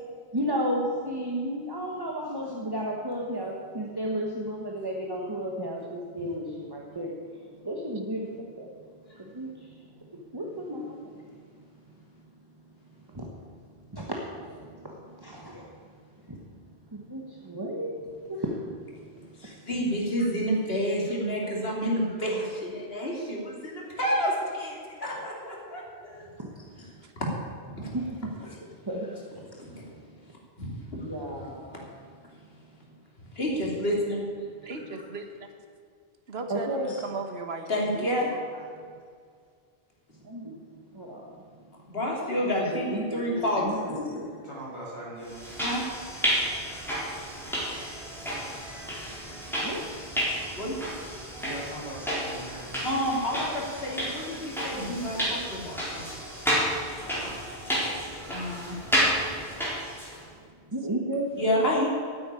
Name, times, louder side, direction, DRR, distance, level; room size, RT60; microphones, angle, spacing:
voice 1, 0.3-8.7 9.2-11.2 13.1-13.5 13.8-15.8 16.3-16.4 16.9-18.9 21.0-21.1 26.4-26.8 27.8-29.4 29.8-30.2 30.9-32.1 34.6-34.7 36.5-37.0 40.2-40.6 40.9-41.4 42.7-44.4 49.4-49.9 50.2-50.3 51.3-51.4 59.5-59.6 60.7-61.8, equal, 25° right, -2 dB, 1.3 m, -34 dB
voice 2, 19.4-26.3 27.2-27.3 27.6-27.9 29.6-29.7 30.6-31.0 33.3-34.2 37.7-38.3 41.9-43.9 45.6-45.8 50.6-50.8 52.8-56.0 58.3-58.8 61.4-61.9, equal, 70° left, -2 dB, 3.0 m, -29 dB
voice 3, 34.6-35.3 36.3-38.4 46.9-47.0, right 3 dB, 75° right, 6 dB, 1.5 m, -37 dB
voice 4, 44.4-45.8 51.4-52.8 57.0-57.7 57.9-58.9, right 1 dB, 25° left, -4 dB, 3.9 m, -42 dB
sound 1, 45.3-60.2, equal, ahead, 4.0 m, -31 dB
9.6 x 8.7 x 9.8 m, 2.1 s
omnidirectional pair, 1.1 m